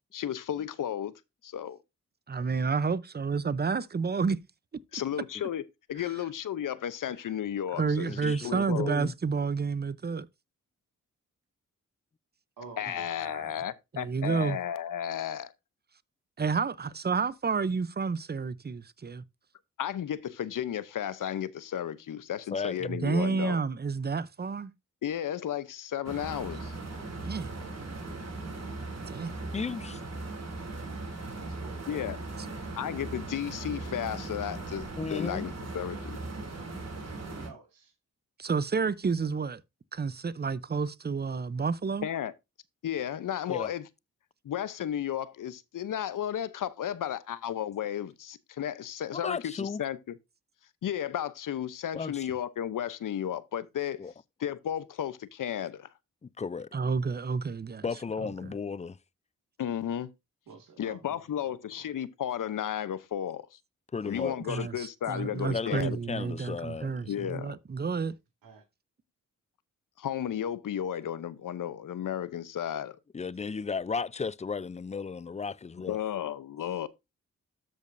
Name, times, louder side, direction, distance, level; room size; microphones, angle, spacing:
voice 1, 0.1-1.1 1.4-1.8 4.9-9.0 12.8-15.5 19.8-23.6 25.0-26.7 31.9-32.2 32.8-36.2 42.0-42.3 42.8-43.9 44.4-50.0 50.8-54.0 54.4-55.9 59.6-60.1 60.8-63.6 64.0-65.9 67.1-67.6 70.0-73.0 75.9-76.9, left 10 dB, 70° left, 0.8 m, -33 dB
voice 2, 2.3-4.4 7.7-10.2 13.3-13.5 13.9-14.6 16.4-19.2 22.9-24.7 27.2-27.5 29.1-29.3 38.4-39.6 39.9-42.1 56.7-57.8 64.5-68.1, right 5 dB, 30° right, 0.7 m, -30 dB
voice 3, 8.0-9.1 22.5-22.8 29.5-30.0 35.0-35.5 43.5-43.7 49.1-49.8 51.9-52.3 54.0-54.1 56.2-56.7 57.8-59.0 63.9-64.6 65.5-67.3 73.1-76.0, left 5 dB, 20° left, 0.4 m, -35 dB
voice 4, 12.6-13.6 27.5-28.0 31.4-32.8 36.9-37.9 60.5-61.9 68.4-68.6, right 4 dB, 90° right, 2.3 m, -51 dB
sound 1, 26.0-37.5, right 2 dB, 50° right, 2.9 m, -39 dB
13.0 x 5.2 x 2.6 m
cardioid pair, 55°, 33 cm